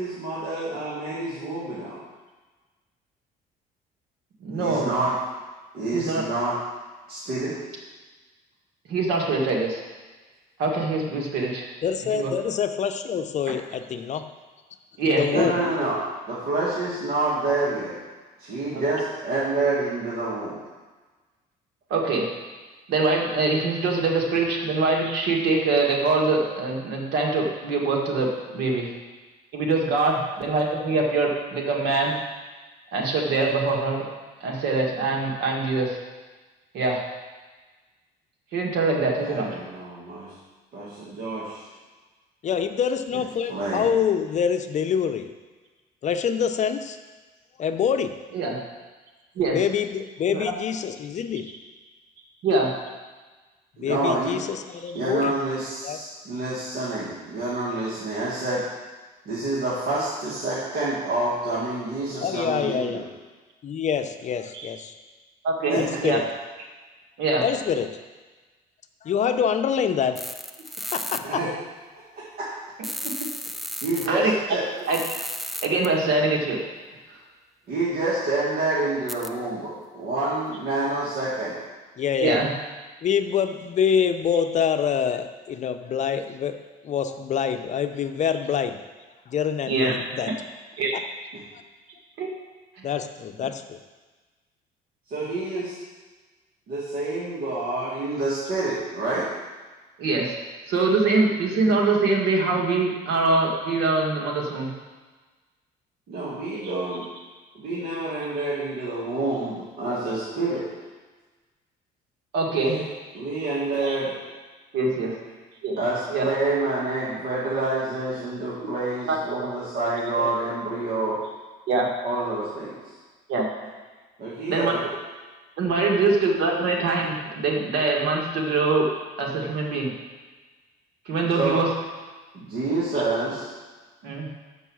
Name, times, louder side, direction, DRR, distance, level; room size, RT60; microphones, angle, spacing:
voice 1, 0.0-2.0 4.5-5.1 5.7-6.5 7.1-7.6 15.3-18.0 18.4-20.6 39.2-40.3 40.7-41.6 43.5-43.9 53.8-54.5 54.9-58.6 59.3-63.0 65.7-66.0 71.2-71.5 71.9-72.5 73.8-74.6 77.7-81.6 91.3-91.4 95.1-95.8 96.7-99.3 106.1-107.1 107.5-110.7 112.5-112.8 113.1-114.2 115.8-121.2 122.0-122.7 124.2-124.9 131.4-131.6 132.3-133.4, right 2 dB, 65° right, -9 dB, 2.1 m, -28 dB
voice 2, 4.4-4.9 5.9-6.2 8.9-9.8 10.6-11.7 12.1-12.3 15.0-15.7 18.7-18.8 21.9-22.3 22.9-28.9 29.5-32.2 32.9-34.1 34.4-36.0 36.7-37.0 38.5-39.6 48.3-48.6 49.3-49.6 50.3-50.4 52.4-52.7 64.5-64.7 65.4-66.2 67.2-67.4 73.0-73.3 74.1-74.3 74.8-75.0 75.6-76.6 77.1-77.2 82.2-82.5 89.7-90.0 90.8-90.9 92.2-92.4 92.8-92.9 100.0-100.3 100.7-104.7 106.6-106.7 112.3-112.8 113.8-114.0 114.7-115.2 115.6-115.7 116.1-116.2 119.0-119.4 121.7-121.9 123.3-123.5 124.5-124.7 125.6-128.9 129.2-129.9 131.0-131.7 134.0-134.3, right 3 dB, 80° right, 0 dB, 1.6 m, -24 dB
voice 3, 11.8-14.2 15.1-15.6 42.4-45.3 46.0-47.0 47.6-48.1 49.5-51.5 53.8-55.4 55.8-56.0 62.2-63.1 63.6-64.9 65.7-66.2 67.4-68.0 69.0-70.3 70.8-71.4 82.0-82.4 83.0-86.5 86.8-88.8 89.3-90.3 90.9-91.0 92.8-93.8, left 7 dB, 45° left, 8 dB, 0.6 m, -26 dB
sound 1, 70.2-71.2 72.8-74.1 74.9-75.9 79.1-79.3, equal, ahead, 0.4 m, -33 dB
6.9 x 5.4 x 6.2 m, 1.3 s
cardioid pair, 110°, 17 cm